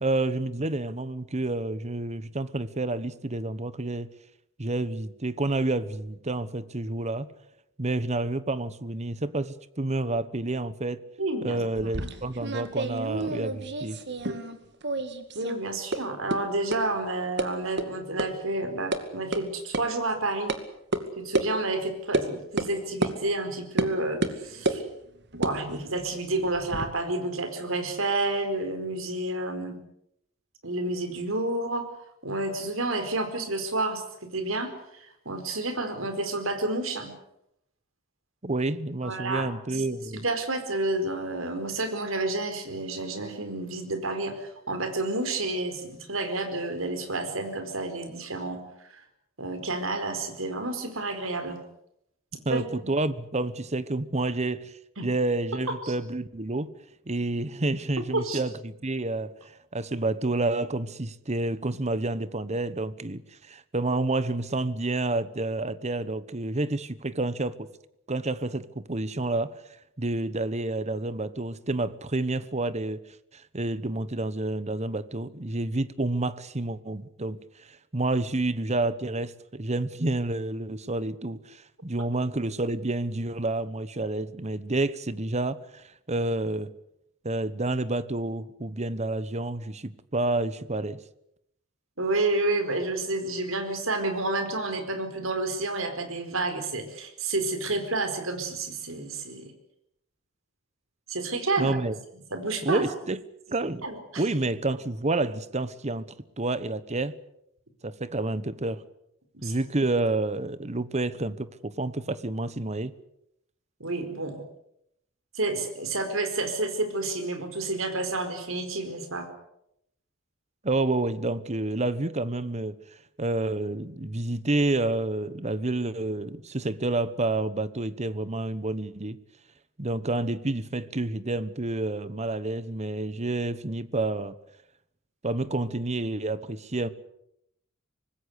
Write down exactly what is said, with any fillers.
Euh, je me disais dernièrement même que euh, je, j'étais en train de faire la liste des endroits que j'ai j'ai visité, qu'on a eu à visiter en fait ce jour-là, mais je n'arrivais pas à m'en souvenir. Je ne sais pas si tu peux me rappeler en fait Oui, bien euh, sûr. les différents Je endroits qu'on m'appelle a Lou, eu à l'objet visiter. c'est un pot Oui, égyptien. bien sûr. Alors déjà, on a, on a, on a fait, bah, on a fait t- trois jours à Paris. Tu te souviens, on avait fait pre- des activités un petit peu, euh, ouais, des activités qu'on doit faire à Paris, donc la Tour Eiffel, le musée, euh, le musée du Louvre. On, tu te souviens, on avait fait en plus le soir, ce qui était bien. On, tu te souviens quand on était sur le bateau mouche? Oui, je m'en souviens un Voilà, peu. c'est super chouette. euh, euh, moi, c'est vrai que moi, j'avais jamais fait, j'avais jamais fait une visite de Paris en bateau mouche et c'était très agréable de- d'aller sur la Seine comme ça et les différents euh, canals. C'était vraiment super agréable. Euh, Ouais. Pour toi, comme tu sais que moi, j'ai j'ai j'ai une peur bleue de l'eau et je, je me suis agrippé à, à ce bateau-là comme si c'était comme si ma vie en dépendait. Donc, euh, vraiment, moi, je me sens bien à, terre. à terre. Donc, euh, j'ai été surpris quand tu as, profi- quand tu as fait cette proposition-là de d'aller euh, dans un bateau. C'était ma première fois de, euh, de monter dans un, dans un bateau. J'évite au maximum. Donc, moi, je suis du genre terrestre. J'aime bien le, le sol et tout. Du moment que le sol est bien dur, là, moi, je suis à l'aise. Mais dès que c'est déjà euh, euh, dans le bateau ou bien dans l'avion, je suis pas, je suis pas à l'aise. Oui, oui, bah, je sais, j'ai bien vu ça, mais bon, en même temps, on n'est pas non plus dans l'océan, il n'y a pas des vagues, c'est, c'est, c'est très plat, c'est comme si, c'est, c'est, c'est, c'est très Non, calme, mais ça, ça bouge pas, oui, c'était c'est très calme. calme. Oui, mais quand tu vois la distance qu'il y a entre toi et la terre, ça fait quand même un peu peur. Vu que euh, l'eau peut être un peu profonde, on peut facilement s'y noyer. Oui, bon, c'est, c'est- ça peut, c'est, c'est- c'est possible, mais bon, tout s'est bien passé en définitive, n'est-ce pas? Oh, oui, oui. Donc, euh, la vue, quand même, euh, euh, visiter euh, la ville, euh, ce secteur-là par bateau était vraiment une bonne idée. Donc, en dépit du fait que j'étais un peu euh, mal à l'aise, mais j'ai fini par, par me contenir et apprécier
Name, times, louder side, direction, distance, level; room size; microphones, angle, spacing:
voice 1, 0.0-4.1 4.6-7.3 7.8-11.0 11.4-14.0 38.4-40.2 52.4-54.7 55.0-56.7 57.1-67.7 68.1-69.6 70.0-73.0 73.3-77.4 77.9-86.7 87.2-91.0 101.6-102.0 102.6-103.2 103.5-103.9 104.2-106.1 106.4-107.1 107.8-108.8 109.4-112.9 120.6-122.7 123.2-129.2 129.8-134.4 135.2-136.9, right 2 dB, 35° right, 1.2 m, -29 dB
voice 2, 11.2-11.6 12.0-12.1 15.3-20.6 21.2-24.8 25.4-29.7 30.6-31.9 32.2-34.0 34.3-37.1 39.0-39.8 40.1-49.0 49.4-51.6 52.5-52.6 55.0-55.1 55.7-55.9 58.1-58.4 92.0-99.5 101.1-101.8 102.3-102.9 103.8-104.2 109.3-109.6 113.8-114.4 115.3-119.3, right 2 dB, 80° right, 4.6 m, -30 dB
sound 1, 11.7-14.6 14.8-15.6 15.9-16.0 16.3-16.4 16.7-16.8 17.4-17.5 17.8-17.9 18.2-18.3 18.6-19.0 19.3-19.4 19.7-19.8 20.5-20.6 20.9-21.0 21.3-21.5 22.1-22.3 22.6-22.7 23.0-23.1 23.8-23.9 24.2-24.8 25.3-26.9, right 2 dB, 60° right, 2.3 m, -29 dB
25.0 x 20.0 x 8.2 m
head